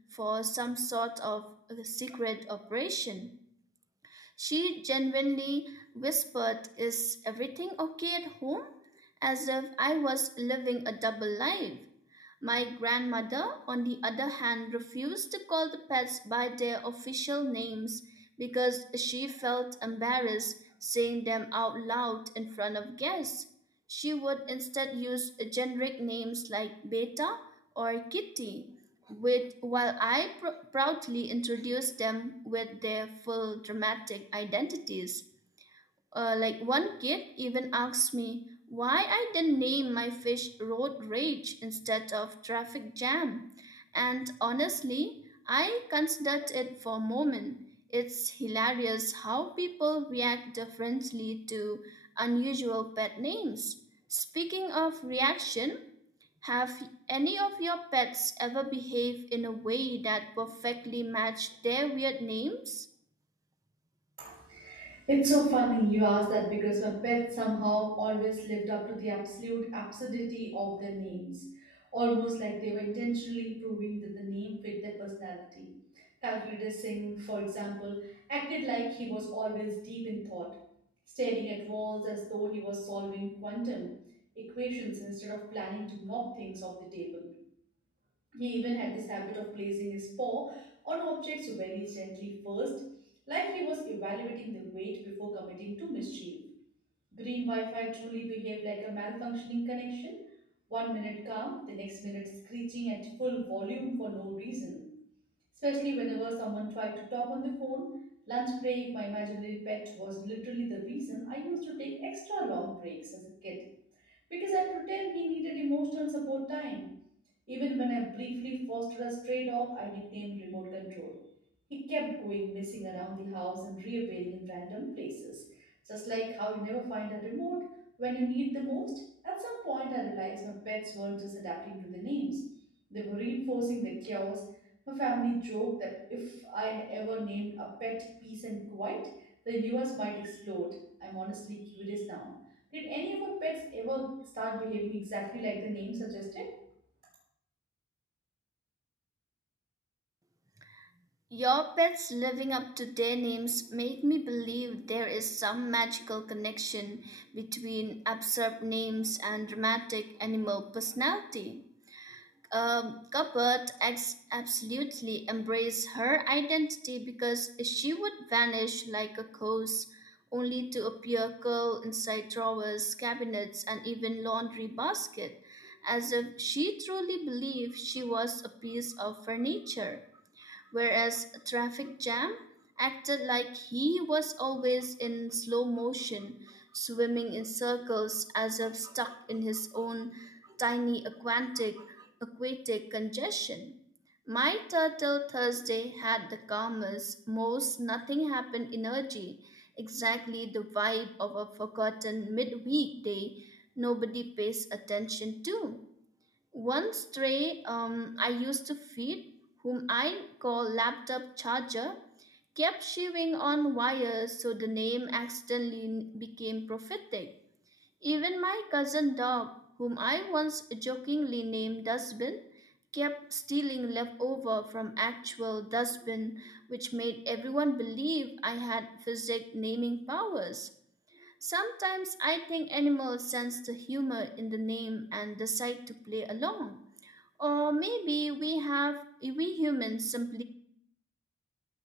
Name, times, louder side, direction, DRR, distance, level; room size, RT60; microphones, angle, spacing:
voice 1, 0.1-1.4 1.7-3.3 4.1-8.7 9.2-11.8 12.2-20.5 20.8-23.4 23.9-27.4 27.8-28.7 29.1-35.2 36.1-45.1 45.5-47.6 47.9-53.7 54.1-55.8 56.4-62.9 150.7-150.9 151.3-161.6 161.9-180.0 180.4-182.4 182.8-193.7 194.3-205.8 206.5-209.2 209.6-212.0 212.6-217.3 218.0-219.5 219.8-222.4 222.9-230.7 231.1-240.4, right 2 dB, 15° right, 10 dB, 0.9 m, -33 dB
voice 2, 64.2-75.7 75.9-80.5 81.2-83.9 84.4-87.3 88.3-92.7 93.3-96.4 97.1-100.2 100.7-104.9 105.6-107.9 108.3-113.5 114.3-116.8 117.5-121.1 121.7-125.4 125.9-127.6 128.0-128.9 129.2-132.4 132.9-134.4 134.9-139.1 139.5-140.7 141.0-142.3 142.7-144.1 144.3-146.5, right 2 dB, 45° right, -8 dB, 5.7 m, -35 dB
17.5 x 6.2 x 7.7 m, 0.70 s
head